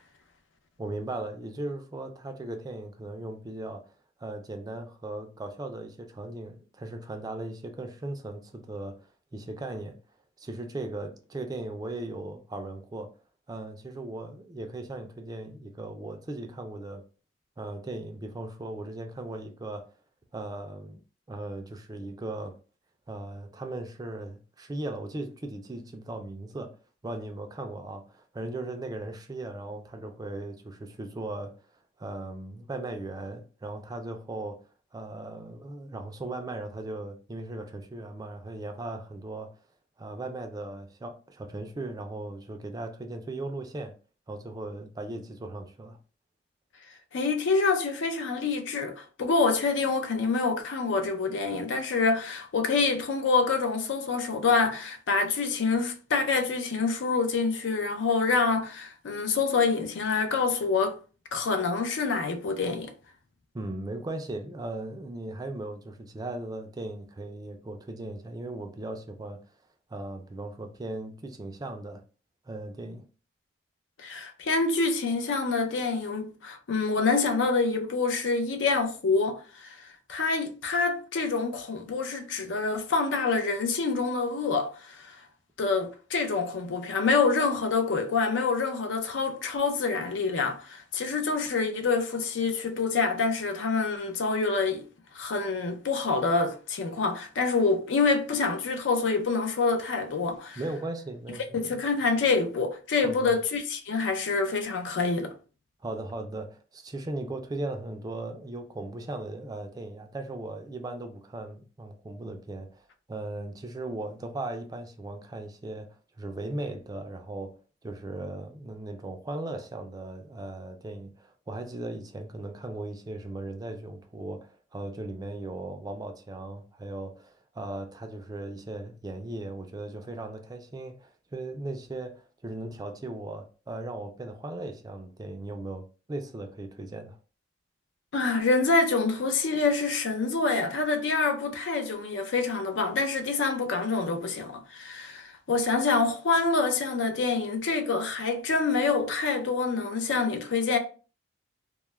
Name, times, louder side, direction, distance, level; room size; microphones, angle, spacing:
voice 1, 0.8-3.9 4.2-9.0 9.3-10.0 10.4-13.1 13.5-17.0 17.6-19.9 20.3-21.0 21.3-22.6 23.1-26.8 27.0-31.5 32.0-34.6 34.9-39.5 40.0-43.9 44.3-46.0 63.5-69.4 69.9-72.0 72.5-73.1 100.6-101.6 103.0-103.4 105.8-117.5 117.8-137.2, right 2 dB, 20° right, 0.3 m, -38 dB
voice 2, 47.1-61.0 61.3-62.9 74.0-79.8 80.1-85.2 85.6-94.8 95.1-100.6 101.5-105.3 138.1-150.8, left 4 dB, 80° left, 0.5 m, -26 dB
2.2 x 2.0 x 3.0 m
head